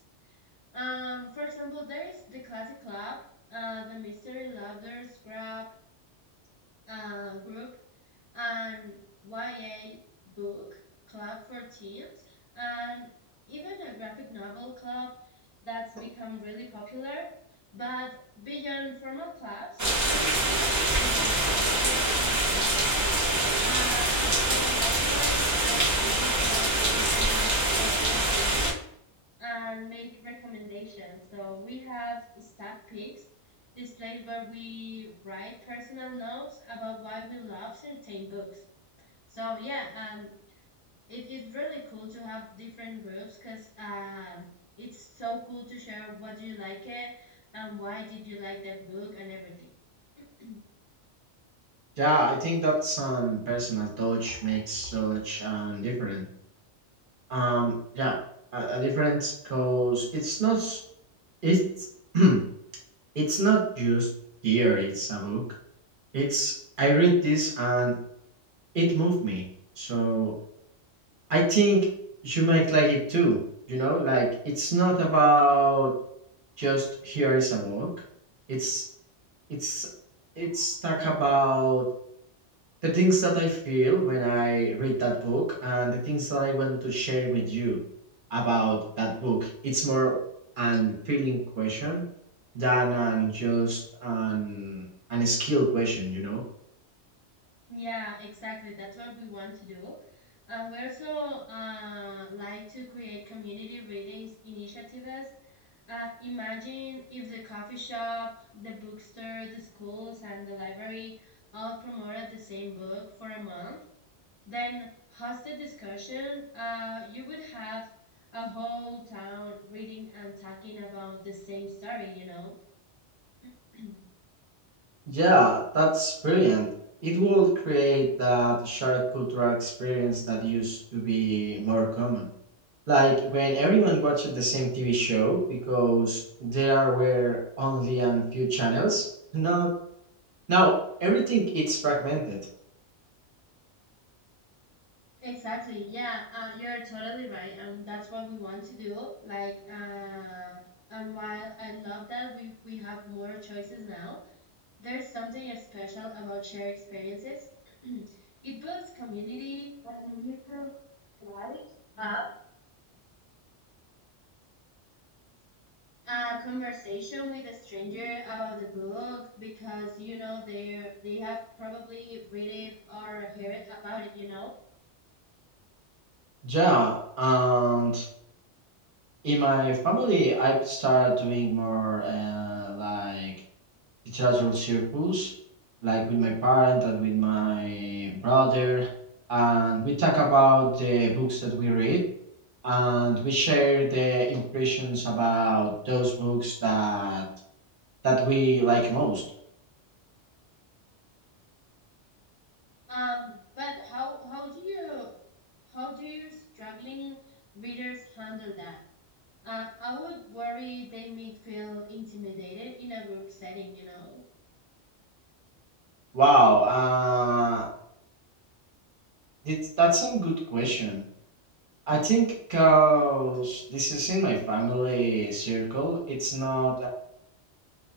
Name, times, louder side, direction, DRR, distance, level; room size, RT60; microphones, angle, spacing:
voice 1, 0.7-3.2 3.5-5.7 6.9-7.7 8.3-9.0 9.2-10.0 10.2-10.7 11.1-13.1 13.5-15.1 15.6-17.3 17.7-22.9 23.6-28.8 29.4-33.2 33.7-38.6 39.3-40.3 41.1-44.5 44.8-49.7 50.4-50.6 97.7-105.3 105.9-113.8 114.5-117.9 118.3-122.5 123.4-124.0 145.2-150.6 150.9-154.2 154.8-157.4 157.8-160.7 161.2-161.6 162.0-162.3 166.0-174.5 202.9-205.1 205.7-207.2 207.5-208.8 209.4-214.2, left 1 dB, 40° left, -6 dB, 0.5 m, -39 dB
Rain Loop, 19.8-28.7, right 1 dB, 30° right, 0.3 m, -25 dB
voice 2, 52.0-56.3 57.3-58.2 58.5-60.8 61.4-61.7 62.1-62.4 63.1-64.1 64.4-65.4 66.1-68.0 68.7-69.4 69.8-70.3 71.3-71.9 72.2-73.4 73.7-75.9 76.6-77.9 78.5-78.8 79.5-79.9 80.4-81.9 82.8-87.8 88.3-90.2 90.6-92.0 92.5-96.4 125.1-126.7 127.0-132.3 132.9-139.1 139.3-139.7 140.5-142.4 176.4-178.1 179.2-183.3 184.1-185.3 185.8-188.9 189.3-192.0 192.6-197.3 198.0-199.2 216.1-217.7 219.4-221.0 221.9-226.9, right 2 dB, 50° right, -1 dB, 0.8 m, -24 dB
2.7 x 2.1 x 2.5 m, 0.71 s
omnidirectional pair, 1.2 m